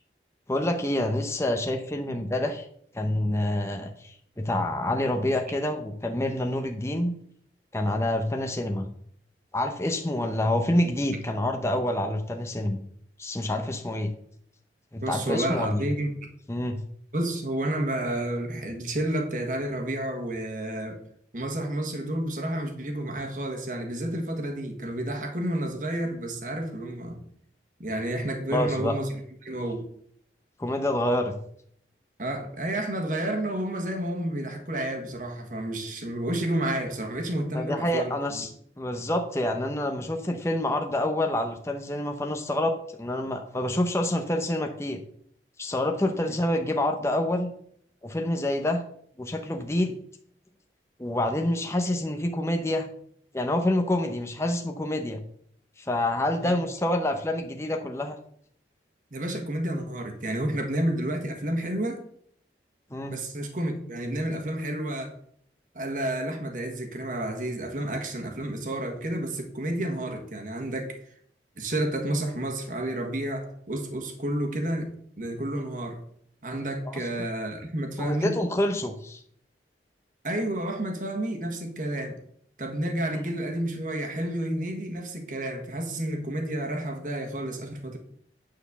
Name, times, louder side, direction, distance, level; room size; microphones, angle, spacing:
voice 1, 0.5-2.7 2.9-7.1 7.7-8.9 9.5-12.8 13.2-14.1 14.9-15.8 16.5-16.8 28.5-29.0 30.6-31.3 37.5-38.5 38.8-45.0 45.6-47.5 48.0-48.8 49.2-49.9 51.0-52.9 53.3-55.2 55.8-58.2 62.9-63.1 76.9-77.1 78.0-79.2, left 1 dB, 15° left, 0.7 m, -27 dB
voice 2, 15.0-16.3 17.1-21.0 21.3-27.2 27.8-29.9 32.2-38.1 56.4-56.5 59.1-62.0 63.1-65.1 65.7-71.0 71.6-76.0 76.4-78.3 80.2-82.2 82.6-88.0, right 1 dB, 45° right, 1.5 m, -30 dB
9.6 x 4.4 x 6.8 m
head